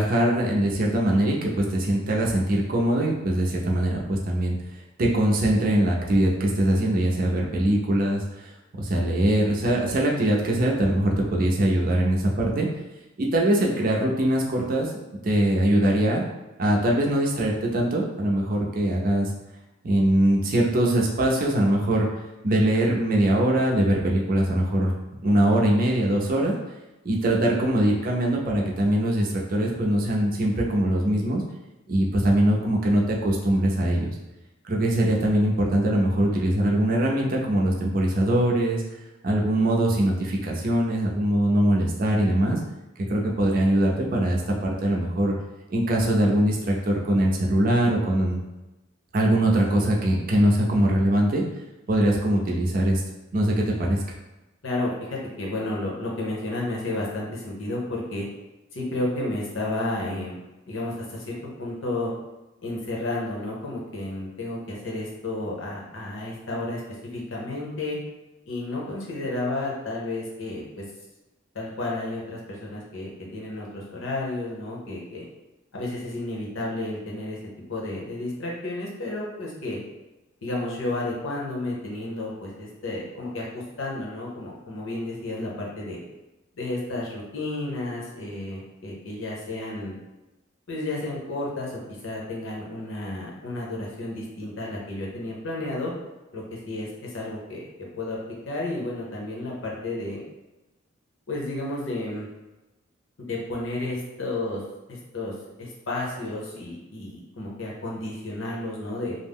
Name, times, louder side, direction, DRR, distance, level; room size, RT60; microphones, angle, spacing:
voice 1, 0.0-4.6 5.0-12.7 13.2-14.9 15.2-16.2 16.6-19.3 19.8-22.1 22.4-24.9 25.2-26.6 27.0-31.4 31.9-34.2 34.7-38.8 39.2-42.6 43.1-45.3 45.7-48.4 49.1-51.4 51.9-53.0 53.3-54.0, right 1 dB, 45° right, -1 dB, 0.5 m, -22 dB
voice 2, 55.4-58.3 58.7-60.4 60.7-62.1 62.6-68.0 68.5-70.9 71.5-75.3 75.7-77.4 77.7-79.8 80.4-86.0 86.6-89.9 90.7-95.9 96.3-98.2 98.5-100.2 101.3-102.3 103.2-104.6 104.9-105.3 105.6-109.2, left 2 dB, 75° left, -3 dB, 0.8 m, -32 dB
2.5 x 2.0 x 3.5 m, 1.0 s
head